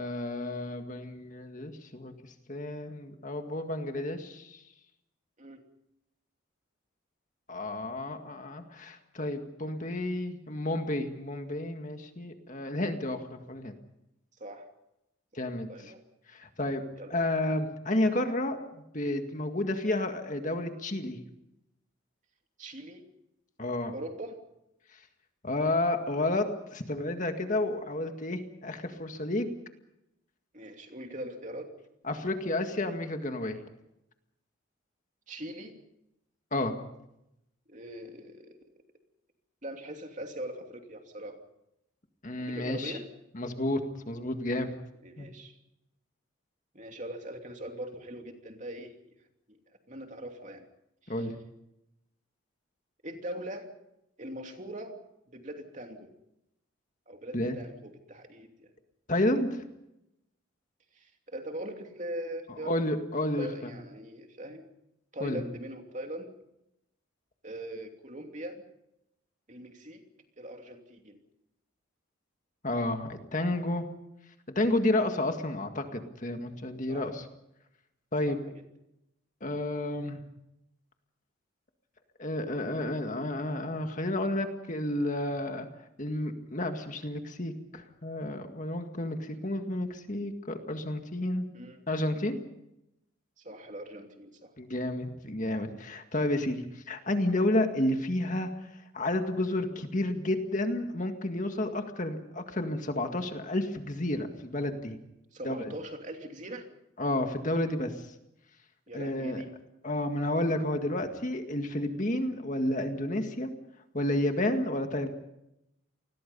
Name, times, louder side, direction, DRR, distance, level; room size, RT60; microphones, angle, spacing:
voice 1, 0.0-2.1 2.5-4.6 7.5-13.7 15.4-15.9 16.3-16.8 17.1-18.6 18.9-21.2 23.6-23.9 25.4-29.5 32.0-33.6 36.5-36.8 42.2-43.0 43.3-44.7 45.2-45.3 51.1-51.3 57.3-57.6 59.1-59.6 62.6-63.7 65.2-65.4 72.6-73.9 74.6-77.2 78.1-78.4 79.4-80.2 82.2-85.7 86.0-91.4 91.9-92.4 94.6-98.5 98.9-105.0 105.4-105.6 107.0-107.9 108.9-109.4 109.8-113.5 113.9-115.1, left 1 dB, 35° left, 6 dB, 1.9 m, -31 dB
voice 2, 15.7-16.0 17.0-17.2 22.6-23.1 23.9-24.4 30.5-31.7 35.3-35.8 37.7-38.7 39.6-41.4 42.4-43.1 45.0-45.6 46.7-48.9 49.5-49.6 49.9-50.7 51.0-51.3 53.0-53.7 54.2-55.0 55.3-56.1 57.1-58.7 60.9-62.9 63.4-64.7 65.1-66.3 67.4-68.6 69.5-70.0 70.4-71.2 76.9-77.1 78.2-78.6 91.5-91.8 93.4-94.5 105.3-106.7 108.9-109.5, right 1 dB, 35° right, 4 dB, 2.8 m, -41 dB
28.5 x 21.0 x 5.5 m, 0.85 s
head